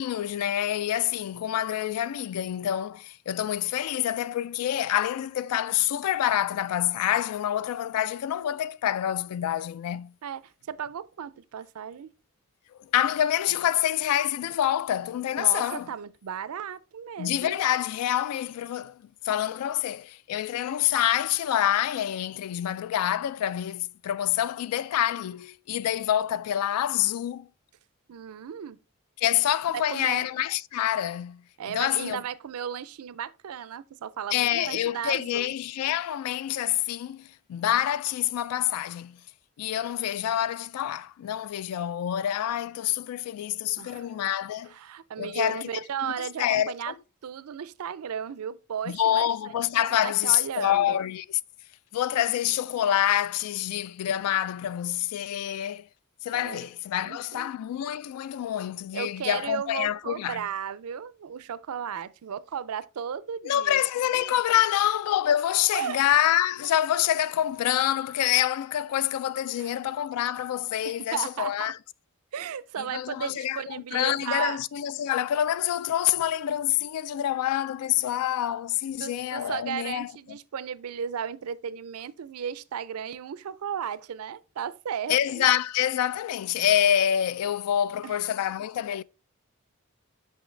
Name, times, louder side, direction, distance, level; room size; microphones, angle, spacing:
voice 1, 0.0-10.1 12.8-15.9 17.2-27.5 29.2-31.4 31.7-32.2 34.3-39.2 39.6-44.7 45.2-45.7 46.0-46.1 46.4-47.0 48.9-51.2 51.9-55.9 56.2-60.4 63.4-71.8 72.8-80.4 85.1-89.0, left 11 dB, 85° left, 0.3 m, -27 dB
voice 2, 10.2-12.1 15.4-17.6 28.1-28.8 29.7-30.3 31.6-35.5 43.8-44.1 44.6-46.9 47.2-49.5 49.8-51.0 56.3-56.7 57.0-57.5 58.9-63.8 64.1-64.3 65.7-66.0 69.5-69.7 70.8-71.7 72.3-74.6 79.0-85.5 88.0-88.2, right 8 dB, 85° right, 0.4 m, -35 dB
6.2 x 5.5 x 3.2 m
head